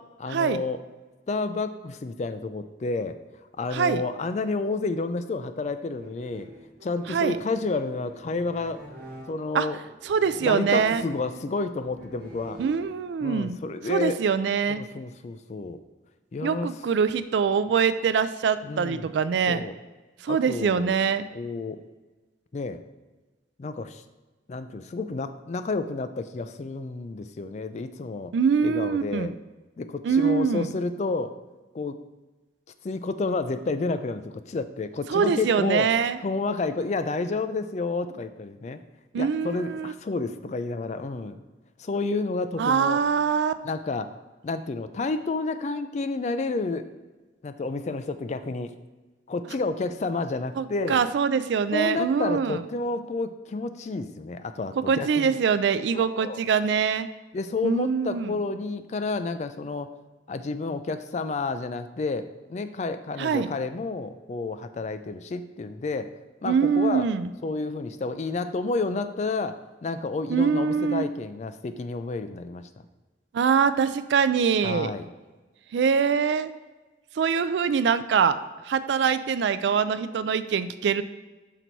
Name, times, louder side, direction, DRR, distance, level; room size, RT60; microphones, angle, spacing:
voice 1, 0.2-0.8 1.3-3.2 3.6-6.5 6.8-8.8 9.3-9.8 10.4-12.6 13.2-14.2 14.7-15.8 16.3-16.7 18.6-19.1 19.5-19.7 20.3-21.0 21.3-21.8 22.5-22.8 23.6-24.0 24.5-28.3 28.6-29.3 29.8-31.3 31.7-32.0 32.8-35.9 36.2-38.8 39.1-41.4 41.8-43.0 43.6-44.2 44.4-46.9 47.4-48.7 49.3-51.0 51.7-55.4 55.9-56.4 57.3-59.9 60.3-66.1 66.4-67.1 67.4-72.7 74.6-75.1, left 3 dB, 40° left, 10 dB, 0.3 m, -30 dB
sound 1, 5.8-13.3, right 1 dB, 50° right, 1.5 m, -46 dB
voice 2, 10.1-11.0 12.6-13.6 13.9-14.8 16.4-19.6 20.2-21.3 28.3-29.3 30.0-30.7 35.1-36.2 39.1-39.9 42.6-43.5 50.6-52.6 54.8-57.1 57.6-58.4 63.2-63.5 66.4-67.3 70.3-71.0 73.3-74.9 75.7-76.5 77.2-78.4 78.6-81.0, right 6 dB, 70° right, 13 dB, 0.3 m, -24 dB
5.9 x 4.0 x 4.5 m, 1.2 s
head